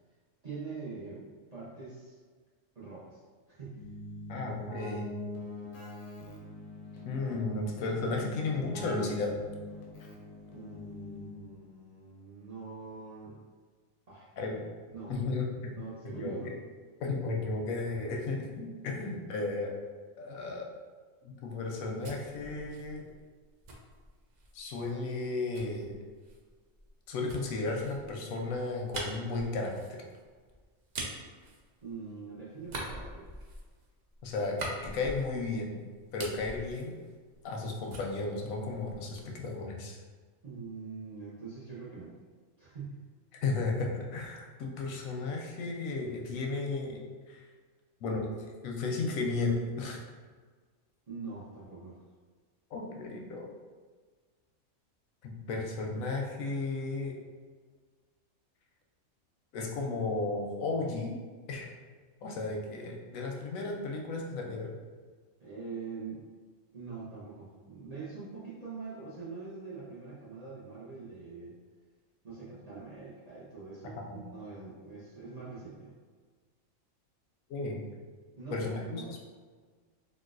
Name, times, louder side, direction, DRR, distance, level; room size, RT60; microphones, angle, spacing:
voice 1, 0.4-2.2 2.7-3.2 3.5-3.8 10.5-13.4 14.1-14.3 14.9-15.2 15.8-16.5 19.1-19.2 31.8-33.3 40.4-42.1 42.6-43.0 51.1-52.0 65.4-66.3 66.7-71.5 72.2-75.9 78.4-79.1, right 4 dB, 45° right, -9 dB, 0.6 m, -44 dB
Keyboard (musical), 3.8-11.6, left 2 dB, 55° left, 0.6 m, -43 dB
voice 2, 4.3-5.1 7.0-9.3 14.4-14.6 15.1-15.7 16.0-16.5 17.0-19.7 20.2-20.7 21.2-23.0 24.5-26.0 27.1-30.0 34.2-34.6 34.8-35.8 36.1-37.0 37.4-40.0 43.3-47.0 47.3-47.4 48.0-48.3 48.6-50.0 52.7-53.5 55.2-57.2 59.5-61.2 61.5-61.7 62.2-64.7 74.0-74.2 77.5-77.8 78.5-79.0, left 3 dB, 90° left, 1 dB, 1.0 m, -34 dB
sound 1, 21.6-24.6 25.5-32.2 32.6-35.6 35.9-37.6 37.9-39.2, right 2 dB, 85° right, 0.4 m, -44 dB
3.8 x 2.3 x 2.4 m, 1.5 s
omnidirectional pair, 1.4 m